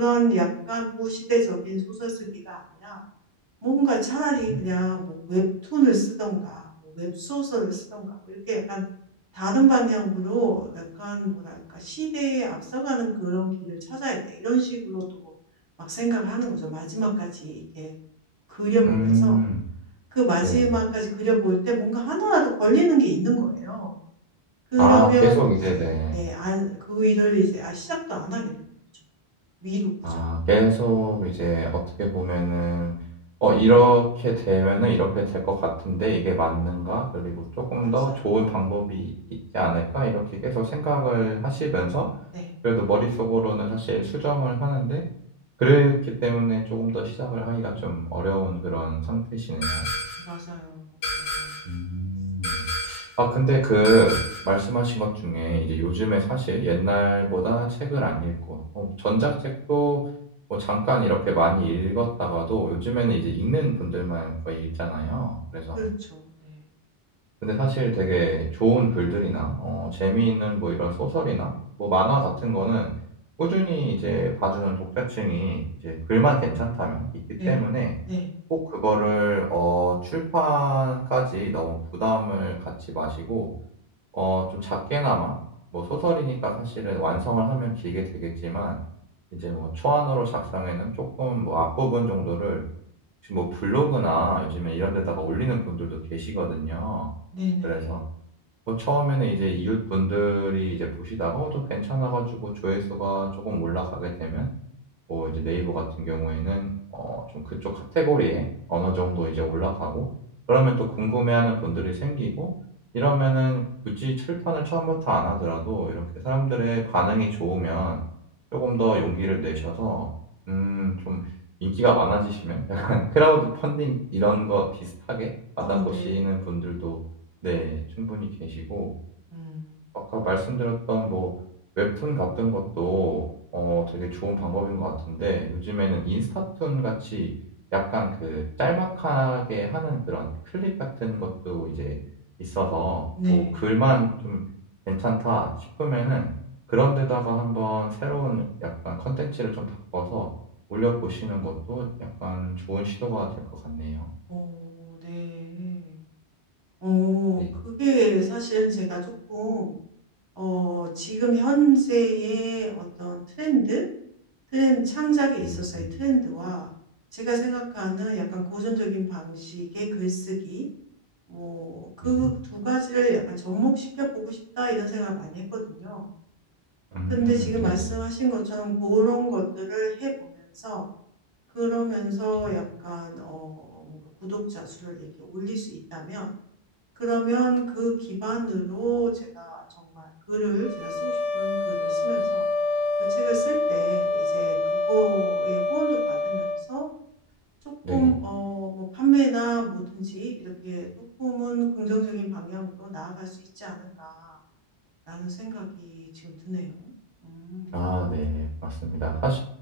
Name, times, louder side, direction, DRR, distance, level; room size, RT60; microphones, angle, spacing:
voice 1, 0.0-2.2 2.4-3.0 3.6-5.4 5.7-8.8 9.3-15.0 15.9-17.9 18.5-19.4 20.1-23.9 24.7-25.4 25.7-28.5 29.6-30.2 37.8-37.9 42.3-42.5 50.2-50.9 51.2-51.5 65.7-66.6 77.4-77.7 78.1-78.3 97.3-98.0 125.6-126.1 129.3-129.8 143.2-143.6 154.3-156.0 156.8-159.0 159.3-159.7 160.4-163.8 164.5-166.7 167.1-170.7 171.3-176.1 177.1-180.8 181.5-186.3 187.0-187.9 188.2-192.4 193.2-194.6 194.9-196.9 197.9-200.9 201.2-203.3 203.6-204.4 205.1-206.9 207.2-207.8, right 3 dB, 20° right, -3 dB, 0.9 m, -26 dB
voice 2, 18.8-19.6 20.4-20.6 24.8-26.2 30.0-32.9 33.4-39.1 39.5-42.1 42.6-45.0 45.6-49.9 51.7-54.2 54.4-60.1 60.5-65.8 67.4-71.5 71.8-72.9 73.4-77.1 77.5-77.9 78.5-83.5 84.1-85.4 85.7-88.8 89.3-92.6 93.3-97.1 97.6-98.0 98.7-104.5 105.1-110.1 110.5-112.5 112.9-118.0 118.5-120.1 120.5-121.2 121.6-125.3 125.6-127.0 127.4-128.9 129.9-131.3 131.8-133.3 133.5-137.3 137.7-142.0 142.4-144.4 144.9-146.3 146.7-150.3 150.7-151.9 152.2-154.1 157.4-157.5 165.7-165.9 172.0-172.3 176.9-177.7 197.8-198.1 207.7-209.4, right 2 dB, 55° right, -2 dB, 0.6 m, -25 dB
sound 1, 49.6-50.4 51.0-51.8 52.4-53.2 53.8-54.6, left 1 dB, 75° left, 0.8 m, -30 dB
sound 2, 190.6-196.7, left 2 dB, 55° left, 0.5 m, -26 dB
2.3 x 2.0 x 3.5 m, 0.68 s
omnidirectional pair, 1.1 m